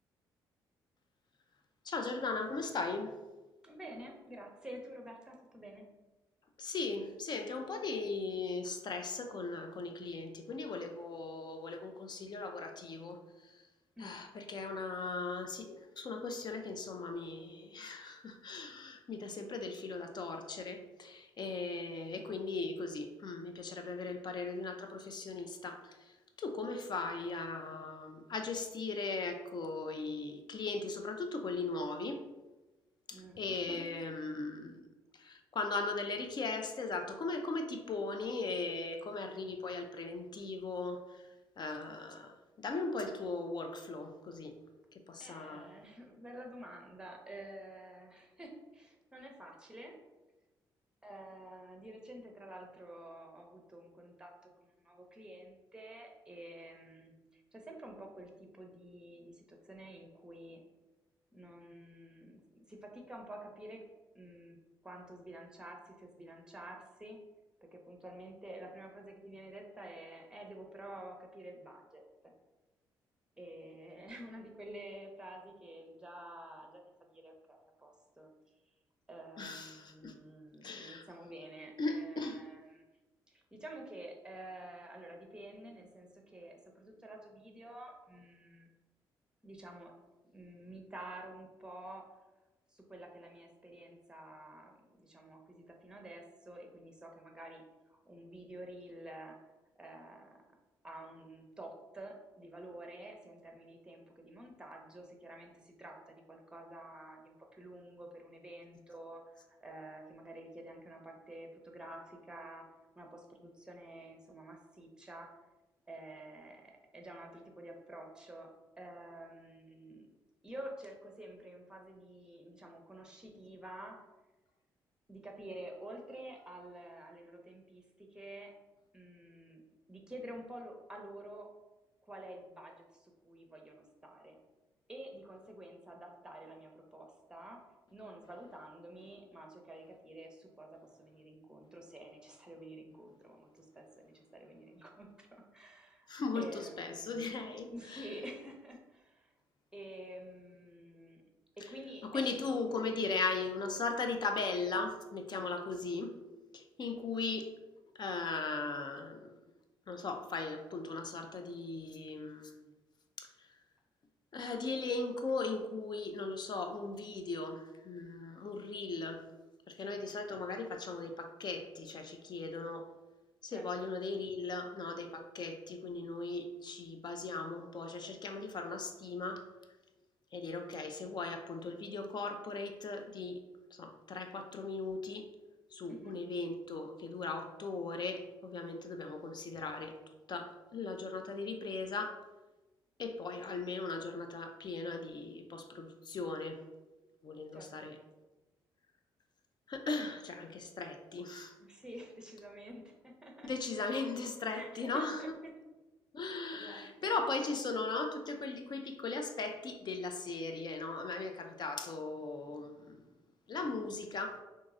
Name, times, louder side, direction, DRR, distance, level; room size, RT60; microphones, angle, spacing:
voice 1, 1.8-3.1 6.6-13.6 14.0-32.2 33.1-34.8 35.1-44.6 44.9-45.7 79.4-80.1 80.6-81.0 81.8-82.4 146.1-148.1 152.0-156.1 156.5-157.5 157.9-159.4 159.9-162.6 163.2-163.5 164.3-169.2 169.7-172.9 173.4-179.5 180.3-183.4 183.7-185.3 185.7-190.0 190.3-192.2 193.0-196.6 197.2-198.0 199.7-201.6 203.4-205.2 206.1-213.0 213.5-214.4, left 3 dB, 40° left, 6 dB, 0.5 m, -38 dB
voice 2, 3.6-5.9 14.0-14.2 33.1-33.8 45.2-50.0 51.0-60.6 61.3-63.9 64.1-67.2 67.6-72.3 73.4-76.8 77.1-78.3 79.1-82.8 83.3-88.7 89.4-89.9 90.3-92.1 92.7-97.6 97.9-99.4 99.8-100.4 100.8-112.7 113.0-115.3 115.9-120.1 120.4-124.0 125.1-128.5 128.9-129.6 129.9-131.5 132.0-134.4 134.9-137.6 137.9-146.1 146.4-149.3 149.7-151.2 151.6-152.9 169.8-170.0 173.5-173.9 185.9-186.2 197.5-197.9 201.6-203.5 204.5-205.5 206.2-207.2, right 1 dB, 5° right, 2 dB, 0.7 m, -50 dB
3.8 x 2.6 x 2.5 m, 1.1 s
hypercardioid pair, 45°, 11 cm